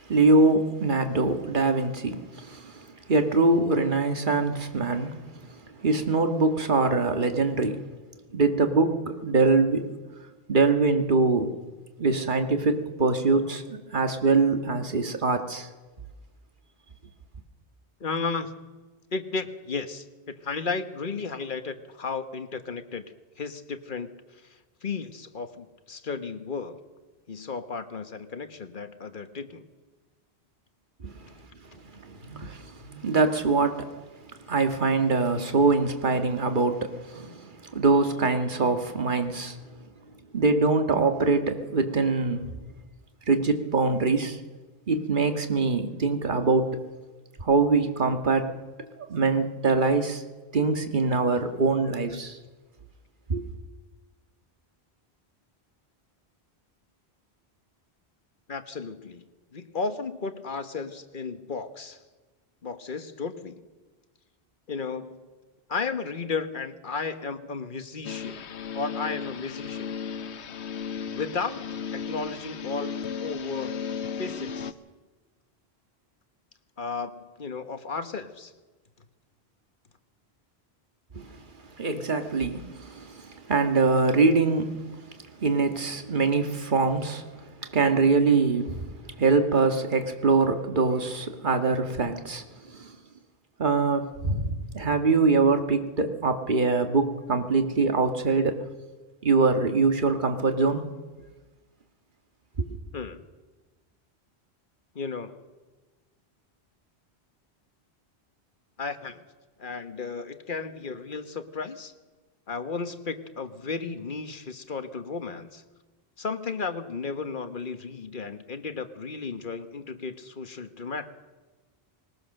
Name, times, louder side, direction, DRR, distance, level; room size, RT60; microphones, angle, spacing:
voice 1, 0.0-5.5 5.8-7.8 8.3-9.9 10.5-11.5 12.0-15.7 31.0-31.1 32.0-34.0 34.5-39.6 40.3-42.5 43.3-44.4 44.9-46.8 47.4-48.5 49.0-50.2 50.5-52.4 53.3-53.5 81.1-81.4 81.8-92.9 93.6-98.6 99.2-100.9 102.6-102.7, right 3 dB, 50° right, 6 dB, 1.8 m, -24 dB
voice 2, 18.0-18.7 19.1-23.0 23.4-26.8 27.3-29.6 58.5-59.2 59.5-62.0 62.6-63.6 64.7-65.3 65.7-68.5 68.7-70.0 71.1-71.6 71.9-72.9 73.2-73.8 74.2-74.7 76.8-78.5 102.9-103.2 104.9-105.4 108.8-109.2 109.6-111.9 112.5-115.6 116.2-121.1, left 4 dB, 50° left, 9 dB, 1.4 m, -34 dB
sound 1, 68.0-74.7, left 6 dB, 85° left, 1.2 m, -35 dB
20.0 x 19.5 x 6.6 m, 1.3 s
omnidirectional pair, 1.1 m